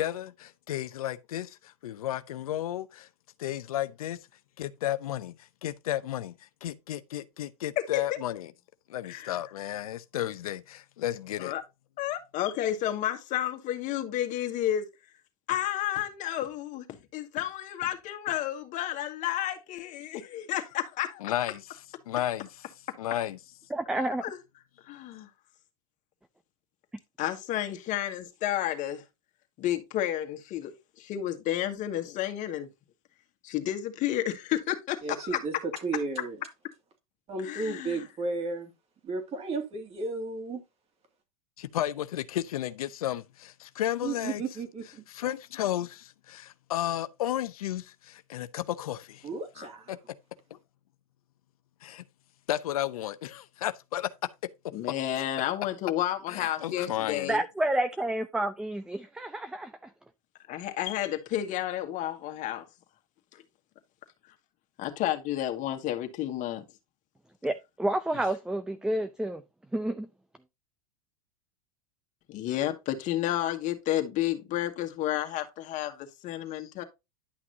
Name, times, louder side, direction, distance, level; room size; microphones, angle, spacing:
voice 1, 0.0-3.1 3.4-4.2 4.6-5.4 5.6-6.3 6.6-8.5 8.9-11.5 21.2-21.6 22.1-22.5 23.0-23.4 41.6-44.4 45.1-49.2 49.9-50.0 50.5-50.6 51.8-52.0 52.5-54.1 56.3-57.3 76.6-76.7, left 12 dB, 80° left, 0.7 m, -33 dB
voice 2, 12.0-14.9 15.5-16.8 17.1-21.2 24.2-24.4 24.9-25.3 27.2-29.0 29.6-32.7 33.4-35.4 37.4-38.0 49.6-49.7 54.7-57.4 60.5-62.6 64.8-66.6 68.1-68.2 72.3-76.8, left 12 dB, 45° left, 1.8 m, -31 dB
voice 3, 23.7-24.2 57.3-59.7 67.4-69.4 69.7-70.1, right 1 dB, 5° right, 0.6 m, -29 dB
voice 4, 35.0-36.4 37.3-38.7 39.0-40.6 44.0-45.0 49.2-49.9, right 3 dB, 35° right, 2.5 m, -34 dB
11.0 x 6.0 x 2.8 m
hypercardioid pair, 105°, 18 cm